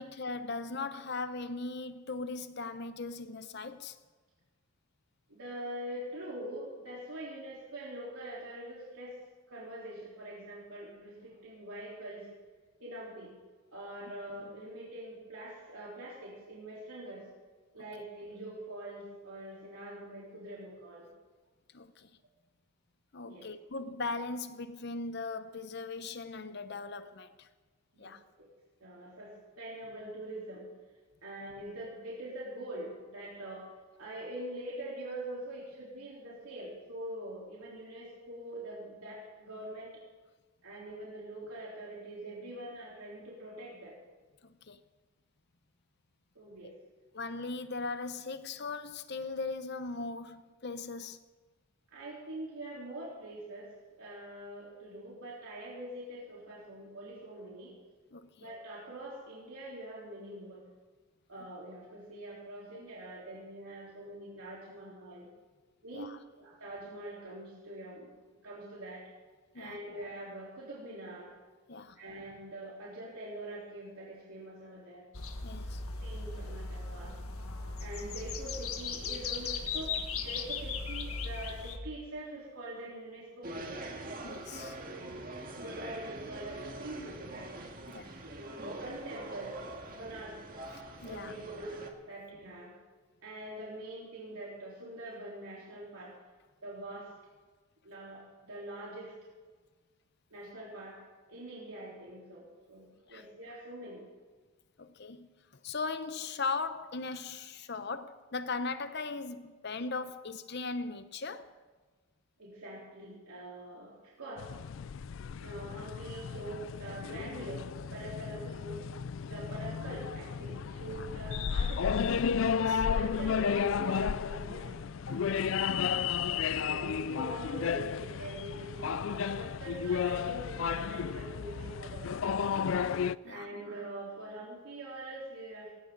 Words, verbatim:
It uh, does not have any tourist damages in the sites. The true, that's why UNESCO and local authorities stress conservation. For example, restricting vehicles in Hampi or uh, limiting plas- uh, plastics in Western Ghats, Okay. like in Jog Falls or Sinagumbe Kudremukal. Okay. Okay. Yes, Good balance between the preservation and the development. Yeah. yes, yes. Uh, sustainable tourism, and is the it is a goal that uh, I, in later years also it should be the same. So even UNESCO, the that government and even the local authorities, everyone are trying to protect that. Okay. So yes, Only there are a six or still there is a more places. I think you have more places uh, to do, but I have visited so far so only so many. Okay. But across India, you have many more. Uh, we have to see across India. Then you have so many Taj Mahal. Yeah. Means Taj Mahal comes to your comes to that, Yeah. and you have uh, Qutub Minar Yeah. and uh, Ajanta Ellora caves that is famous over there. Yes. In Karnataka. And Jaipur city is also Jaipur city. The city itself is called an UNESCO World Heritage Site. Yes. So it is called as a pink city. That is the Sun Temple, Konark in Yeah. Jaipur that you have, and the main thing that uh, Sundarban National Park, the vast, la- the largest national park in India, I think so. So yes, you have so many. Okay. So in short, in a short, the Karnataka is blend of history and nature. Exactly. Uh, of course, uh, Hampi shows the grandeur, Karakaram shows the Parakkal actually shows the architecture, and Tirunelveli shows Kapi and then Shivneri. And uh, for Hampi or else you have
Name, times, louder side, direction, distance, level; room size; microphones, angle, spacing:
voice 1, 0.0-4.0 21.7-22.1 23.1-27.5 28.0-28.2 44.4-44.8 46.6-46.7 47.1-51.2 58.1-58.5 65.9-66.2 69.5-69.8 71.7-72.0 75.4-75.8 84.2-84.8 87.9-88.1 91.0-91.3 103.1-103.2 104.8-105.3 105.6-111.5 120.9-121.1 122.5-122.8 125.1-125.2 125.5-125.6 133.2-133.5, left 3 dB, 50° left, 0.7 m, -39 dB
voice 2, 5.3-9.1 9.5-12.3 12.8-13.3 13.7-17.3 17.7-21.1 23.2-23.5 27.9-28.1 28.4-28.5 28.8-30.7 31.2-33.6 34.0-39.9 40.6-44.0 46.3-46.7 51.9-53.7 54.0-57.7 58.4-60.6 61.3-65.3 65.8-66.1 66.4-68.2 68.4-69.1 69.5-71.3 72.0-75.0 76.0-77.2 77.8-83.7 85.5-87.5 88.3-89.6 90.0-90.4 91.0-92.8 93.2-96.1 96.6-97.1 97.8-99.1 100.3-101.0 101.3-104.0 112.4-114.5 115.4-118.9 119.2-124.8 125.5-125.6 126.7-132.6 133.2-135.7, right 1 dB, 90° right, 3.9 m, -44 dB
sound 1, 75.1-81.8, left 4 dB, 85° left, 1.6 m, -37 dB
sound 2, 83.4-91.9, right 2 dB, 40° right, 1.9 m, -44 dB
sound 3, 114.4-133.2, left 7 dB, 65° left, 0.4 m, -33 dB
19.5 x 17.5 x 3.9 m
head